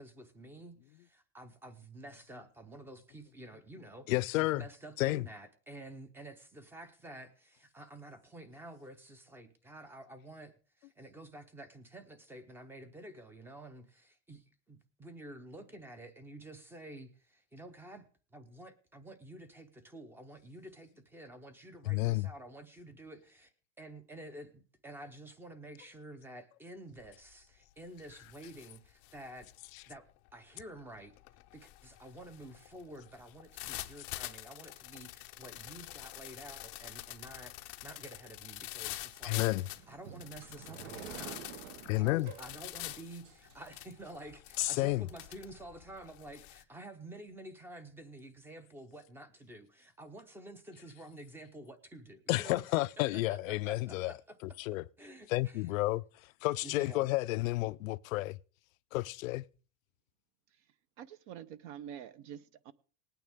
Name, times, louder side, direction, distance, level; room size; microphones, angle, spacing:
voice 1, 0.0-4.1 4.4-29.5 29.9-30.1 30.3-31.1 31.5-39.4 39.9-41.4 41.9-52.6 53.0-54.4 55.0-55.6 56.6-57.1, right 1 dB, 5° right, 0.6 m, -50 dB
voice 2, 4.1-4.6 5.0-5.3 21.9-22.3 39.2-39.6 41.8-42.3 44.6-45.1 52.3-54.1 54.6-54.8 55.3-58.4 58.9-59.4, left 20 dB, 80° left, 0.5 m, -31 dB
sound 1, 27.0-27.3 27.7-46.6, left 18 dB, 30° left, 0.5 m, -47 dB
sound 2, 39.4-44.1, right 9 dB, 70° right, 1.2 m, -50 dB
voice 3, 61.0-62.7, right 9 dB, 40° right, 0.6 m, -46 dB
19.5 x 9.0 x 3.5 m
supercardioid pair, 160°, 39 cm